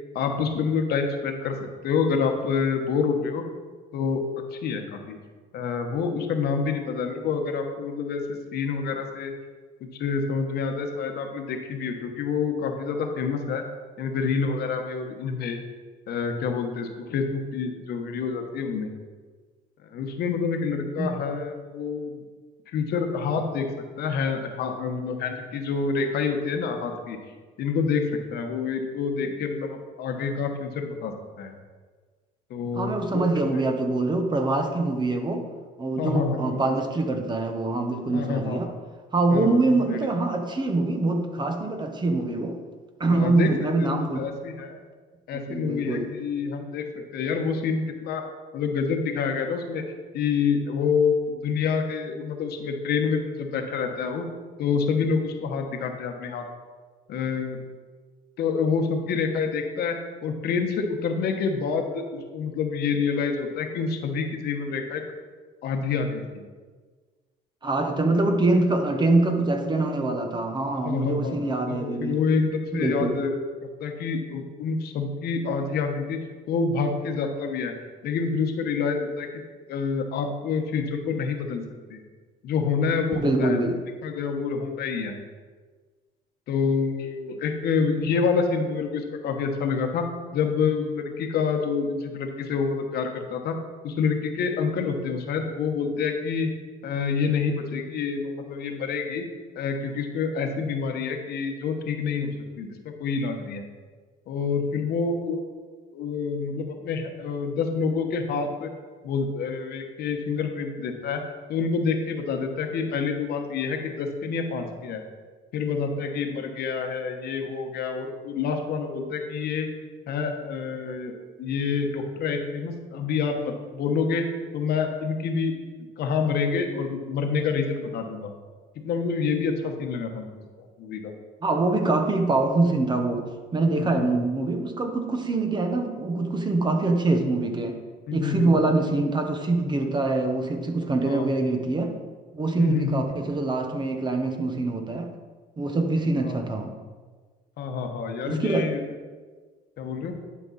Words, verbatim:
आप उस पे मतलब टाइम स्पेंड कर सकते हो अगर आप बोर होते हो तो अच्छी है काफी। अ, वो उसका नाम भी नहीं पता मेरे को, अगर आपको मतलब ऐसे सीन वगैरह से कुछ समझ में आ जाए शायद आपने देखी भी हो, क्योंकि वो काफी ज्यादा फेमस है इन पे रील वगैरह में और इनमें अ, क्या बोलते हैं इसको, फेसबुक की जो वीडियोज आती है उनमें। अ, उसमें मतलब एक लड़का है, वो फ्यूचर हाथ देख सकता है, है हा, मतलब हैंड की जो रेखाएं होती है ना हाथ की, इनको देख सकता है वो, इनको देख के मतलब आगे का फ्यूचर बता सकता है। तो हाँ मैं वो वो समझ गया मूवी आप जो बोल रहे हो, प्रभास की मूवी है वो। और हाँ हाँ हाँ जो हाँ पादस्त्री करता है वो, हाँ बिल्कुल मैं हाँ हाँ समझ हाँ गया। हाँ हाँ वो मूवी वो देख मतलब हाँ अच्छी है मूवी, बहुत खास नहीं बट अच्छी है मूवी वो। हाँ देख मैं सकते हैं, नाम भूल। मतलब ऐसी है, ऐसी मूवी है बिल्कुल। कि हम देख सकते हैं यार। वो सीन कितना मतलब गजब दिखाया गया ना उसमें, कि वो दुनिया के मतलब उसमें ट्रेन में जब बैठा रहता है वो, तो सभी लोग उसको हाथ दिखाते हैं अपने हाथ। अ, तो वो सबकी रेखाएं देखता है, और ट्रेन से उतरने के बाद उसको मतलब ये रियलाइज होता है कि उन सभी की जीवन रेखाएं आधी आधी थी। हाँ जी, तो मतलब वो टेंथ का टेंथ का कुछ एक्सीडेंट होने वाला था, हाँ हाँ हाँ मुझे हाँ वो हाँ सीन हाँ, याद है तो अभी फिर भी। वो एकदम से याद बिल्कुल। करता है कि उन सबकी आधी आधी थी, तो वो भाग के जाता भी है। लेकिन फिर उसको रियलाइज होता है कि अ, आप फ्यूचर को नहीं बदल सकते, जो होना है वो होना बिल्कुल है, जो बिल्कुल। लिखा गया वो होना ही है। तो एक ये वाला सीन भी मेरे को इसका काफी अच्छा लगा था, जब उस लड़की का जो जिस लड़की से वो मतलब प्यार करता था, उस लड़की के अंकल होते हैं वो शायद, वो बोलते हैं कि अ, ये नहीं बचेगी, ये मतलब ये मरेगी, अ, क्योंकि इसको ऐसी बीमारी है कि जो ठीक नहीं हो सकती, जिसका कोई इलाज नहीं है। और फिर वो अ, मतलब अपने अ, दस लोगों के हाथ बोल अ, के फिंगरप्रिंट देता है, तो उनको देख के बता देता है कि पहली तो बात ये है कि दस के नहीं है, पांच के है। फिर बताता है कि ये मर गया है, ये वो हो गया, और लास्ट वाला बोलता है कि ये है अ, ये डॉक्टर है एक फेमस, अभी आप बत, बोलोगे तो मैं इनकी भी कहाँ मरेंगे और मरने का रीजन बता दूंगा। कितना मतलब ये भी अच्छा सीन लगा था मेरे को इसका मूवी का। हाँ वो भी काफी पावरफुल सीन था वो। मैंने देखा है मूवी, उसका कुछ कुछ सीन क्या है ना, कुछ कुछ सीन काफी अच्छे हैं इस मूवी के। हम्म एक हम्म शिप हम्म वाला भी सीन था, जो शिप गिरता है, वो शिप से कुछ कंटेनर हाँ वगैरह गिरती है। वो हम्म सीन हम्म भी हम्म काफी अच्छा, जो लास्ट में क्लाइमेक्स में वो सीन होता है, वो सब भी सीन अच्छा हाँ था। हाँ हाँ हाँ यार इसके ये क्या बोल रहे हो?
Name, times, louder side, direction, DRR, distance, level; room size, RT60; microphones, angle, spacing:
voice 1, 0.1-1.6 1.8-3.4 3.9-4.2 4.5-5.2 5.5-9.3 10.0-13.6 14.0-15.6 16.1-18.9 19.8-22.2 22.7-23.7 24.0-27.2 27.6-28.0 28.3-31.5 32.5-33.6 36.0-36.8 38.1-38.7 39.3-39.8 43.1-43.5 43.8-44.8 45.3-46.9 47.1-48.2 48.5-49.8 50.1-54.2 54.6-56.4 57.1-57.6 58.4-65.0 65.6-66.4 70.8-71.4 71.7-73.4 73.8-76.2 76.5-77.7 78.0-79.3 79.7-81.6 81.9-82.0 82.4-83.6 84.0-85.2 86.5-90.0 90.3-93.6 93.8-96.5 96.8-99.3 99.6-103.6 104.3-105.4 105.9-108.7 109.0-111.2 111.5-115.0 115.5-119.7 120.1-121.1 121.4-124.2 124.5-125.5 126.0-128.3 128.8-130.3 130.8-131.1 133.7-134.2 138.1-138.7 141.0-141.3 142.6-143.0 146.2-146.4 147.6-148.8 149.8-150.2, left 5 dB, 70° left, 4 dB, 1.1 m, -27 dB
voice 2, 32.7-35.5 35.8-38.7 39.1-42.6 43.0-44.2 45.3-46.1 67.6-72.2 72.7-73.2 83.1-83.7 131.4-137.8 138.1-142.0 142.3-145.1 145.6-146.7 148.2-148.7, right 2 dB, 25° right, 5 dB, 1.0 m, -24 dB
11.0 x 5.2 x 4.1 m, 1.4 s
cardioid pair, 110°, 17 cm